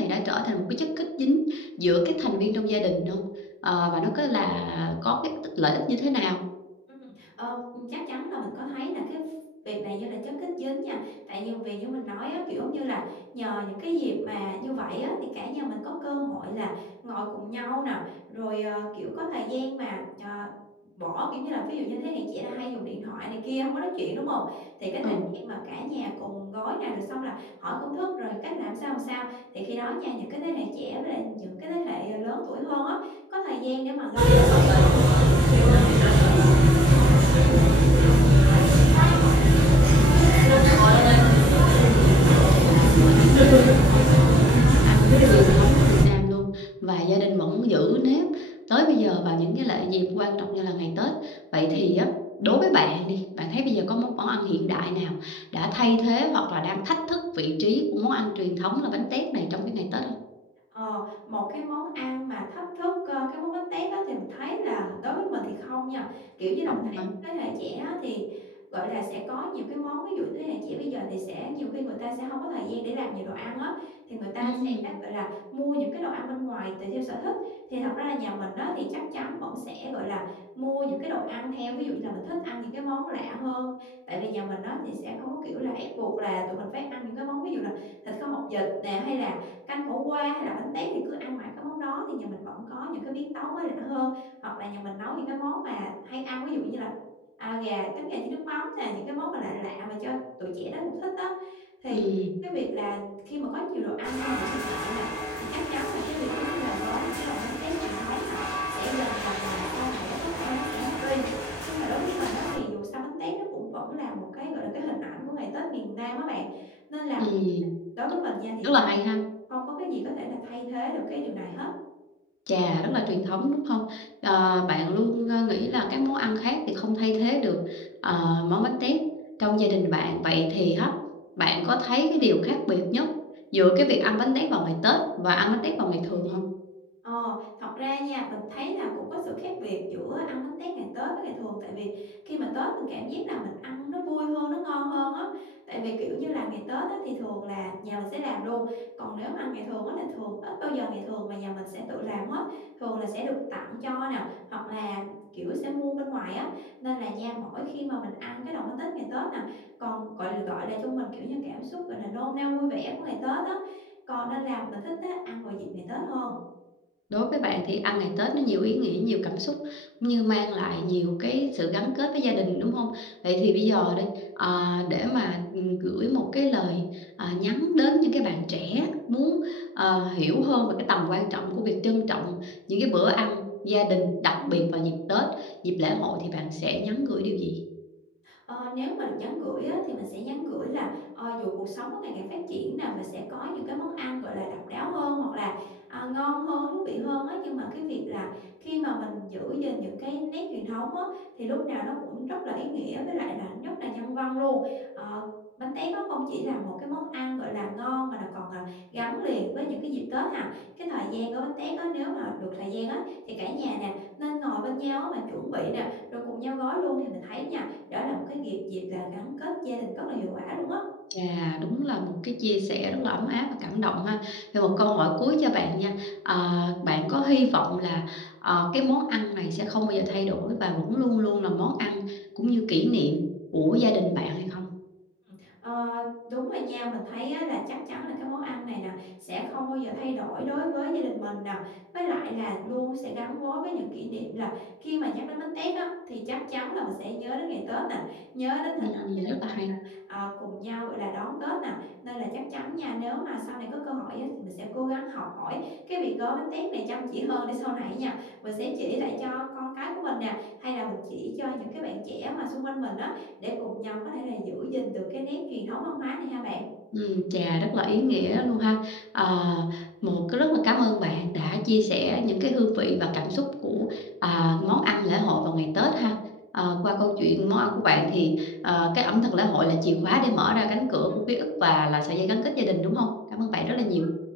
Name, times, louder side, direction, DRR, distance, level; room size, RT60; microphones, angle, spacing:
voice 1, 0.0-3.2 3.6-6.4 25.0-25.2 41.9-52.1 52.4-60.2 66.7-67.1 74.4-74.9 101.9-102.3 117.2-117.7 118.6-119.2 122.5-129.0 129.4-130.9 131.4-133.1 133.5-136.4 167.1-187.6 221.1-233.2 233.5-234.7 248.8-249.7 266.9-276.2 276.5-284.1, left 2 dB, 80° left, 4 dB, 0.5 m, -25 dB
voice 2, 7.0-9.2 9.6-20.5 21.0-41.1 51.6-51.8 60.7-96.9 97.4-102.0 102.4-105.0 105.4-117.3 118.0-118.7 119.5-121.7 137.0-166.4 184.4-184.5 188.2-205.2 205.6-220.8 235.3-249.0 249.8-266.7 283.5-283.6 284.0-284.1, equal, 60° left, -8 dB, 1.4 m, -32 dB
sound 1, 34.2-46.0, equal, 90° right, 0.7 m, -17 dB
sound 2, 104.0-112.6, equal, 15° left, 0.7 m, -33 dB
3.6 x 3.1 x 2.3 m, 1.0 s
head